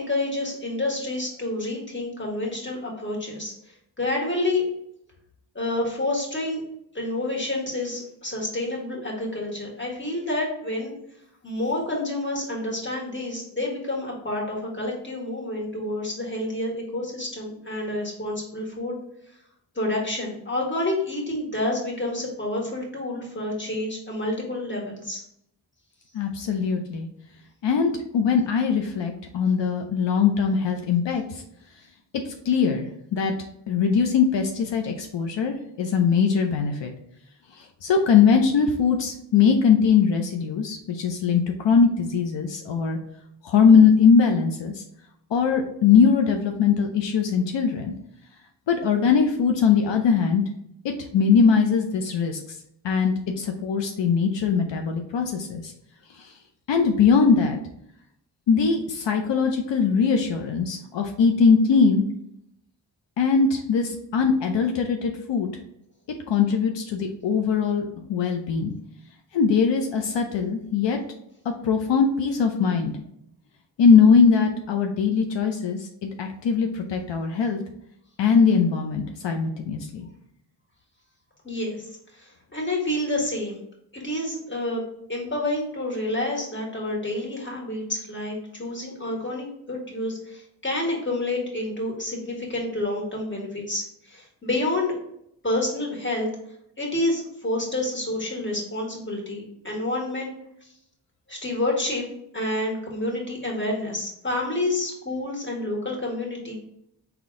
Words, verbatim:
encourages industries to rethink conventional approaches. Gradually, uh, fostering innovations is sustainable agriculture. I feel that when more consumers understand this, they become a part of a collective movement towards the healthier ecosystem and a responsible food production. Organic eating thus becomes a powerful tool for change at multiple levels. Absolutely. And when I reflect on the long term health impacts, it's clear that reducing pesticide exposure is a major benefit. So, conventional foods may contain residues which is linked to chronic diseases or hormonal imbalances or neurodevelopmental issues in children. But organic foods, on the other hand, it minimizes these risks and it supports the natural metabolic processes. And beyond that, the psychological reassurance of eating clean and this unadulterated food, it contributes to the overall well-being. And there is a subtle yet a profound peace of mind in knowing that our daily choices it actively protect our health and the environment simultaneously. Yes, and I feel the same. It is uh, empowering to realize that our daily habits, like choosing organic produce, can accumulate into significant long term benefits. Beyond personal health, it is fosters a social responsibility, environment stewardship, and community awareness. Families, schools, and local community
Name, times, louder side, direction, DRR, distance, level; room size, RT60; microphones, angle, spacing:
voice 1, 0.0-3.5 4.0-4.6 5.5-6.6 6.9-10.9 11.4-19.0 19.7-25.2 81.4-81.9 82.1-83.6 83.9-84.8 85.1-95.0 95.4-96.3 96.8-100.3 100.6-100.7 101.3-102.0 102.3-106.5, left 1 dB, 25° left, -2 dB, 1.6 m, -28 dB
voice 2, 26.1-27.1 27.6-31.4 32.5-33.3 33.7-36.9 37.6-43.0 43.4-44.8 45.3-47.9 48.7-50.4 50.8-52.4 52.8-55.7 56.2-56.3 56.7-57.6 58.5-62.0 63.2-65.5 66.3-68.7 69.3-71.0 71.5-72.9 73.8-77.6 78.2-80.1, left 6 dB, 80° left, 4 dB, 0.6 m, -21 dB
4.0 x 2.9 x 3.6 m, 0.74 s
cardioid pair, 75°, 42 cm